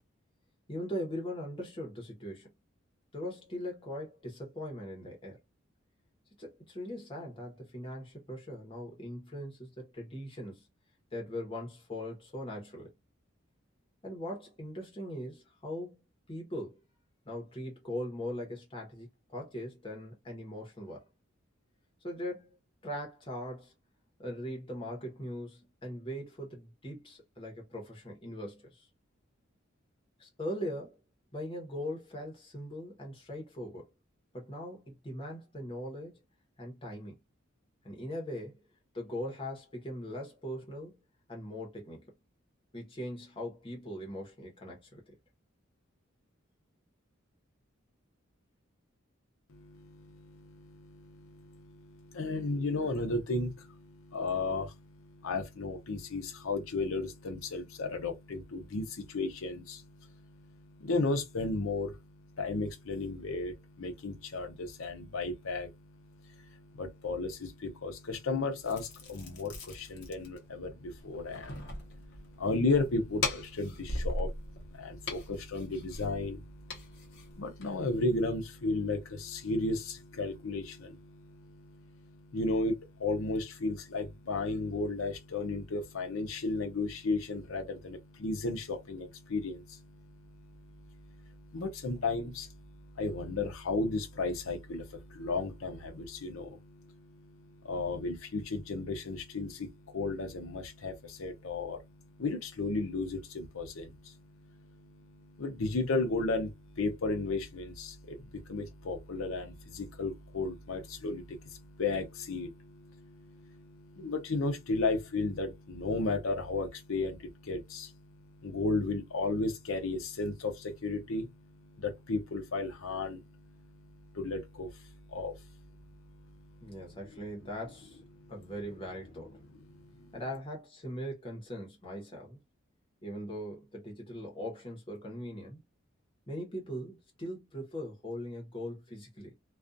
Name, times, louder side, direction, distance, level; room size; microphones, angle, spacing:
voice 1, 0.7-2.5 3.1-5.4 6.4-10.6 11.1-12.9 14.0-16.8 17.2-19.1 19.3-21.0 22.0-22.6 22.8-23.7 24.2-28.9 30.2-31.0 31.3-33.9 34.3-36.2 36.6-37.1 37.8-38.6 38.9-41.0 41.3-42.1 42.7-45.0 126.6-128.0 128.3-129.8 130.1-132.4 133.0-135.6 136.3-139.3, equal, 25° left, 0.9 m, -40 dB
voice 2, 49.5-62.0 62.3-101.9 102.2-104.2 104.4-121.3 121.6-125.7 126.6-126.7 128.1-128.3 129.7-130.1, left 3 dB, 85° left, 0.6 m, -35 dB
preparing food for aquatic turtles and feeding, 68.6-77.9, left 2 dB, 55° left, 0.8 m, -40 dB
2.4 x 2.3 x 2.5 m
head